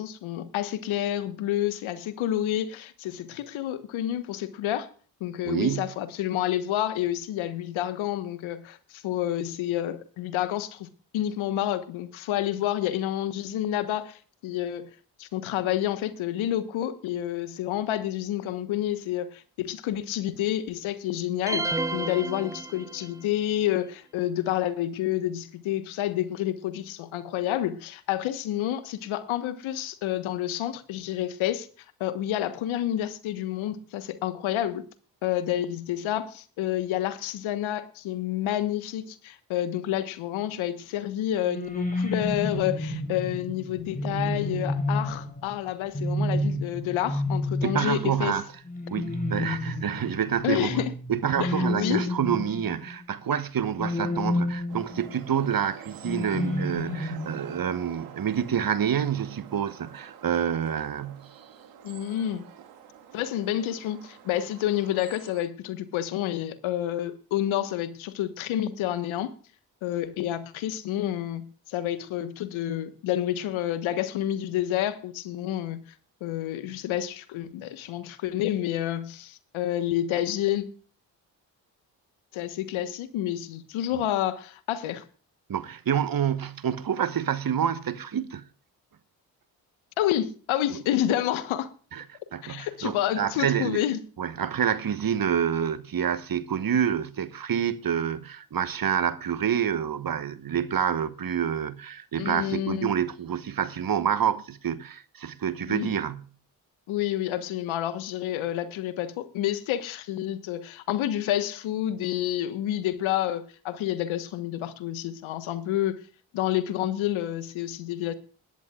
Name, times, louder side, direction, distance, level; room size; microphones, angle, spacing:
voice 1, 0.0-4.9 5.2-10.9 11.1-31.7 32.0-34.8 35.2-48.4 50.4-50.9 51.4-52.1 61.8-62.5 63.1-69.3 69.8-75.9 76.2-80.6 82.3-85.0 90.0-91.7 92.4-94.0 102.2-102.9 105.6-105.9 106.9-116.0 116.3-118.1, left 12 dB, 80° left, 1.3 m, -29 dB
voice 2, 5.4-5.9 47.6-48.5 48.9-50.7 51.1-61.4 85.5-88.4 90.7-90.8 91.9-92.0 92.3-93.8 94.2-106.3, right 8 dB, 45° right, 1.2 m, -28 dB
sound 1, 21.5-23.3, right 2 dB, 5° right, 0.5 m, -31 dB
sound 2, 41.4-53.0 53.8-55.1 56.0-57.6, left 1 dB, 15° left, 4.6 m, -30 dB
sound 3, 54.7-65.4, right 8 dB, 90° right, 2.1 m, -48 dB
21.0 x 11.0 x 2.4 m
hypercardioid pair, 40°, 47 cm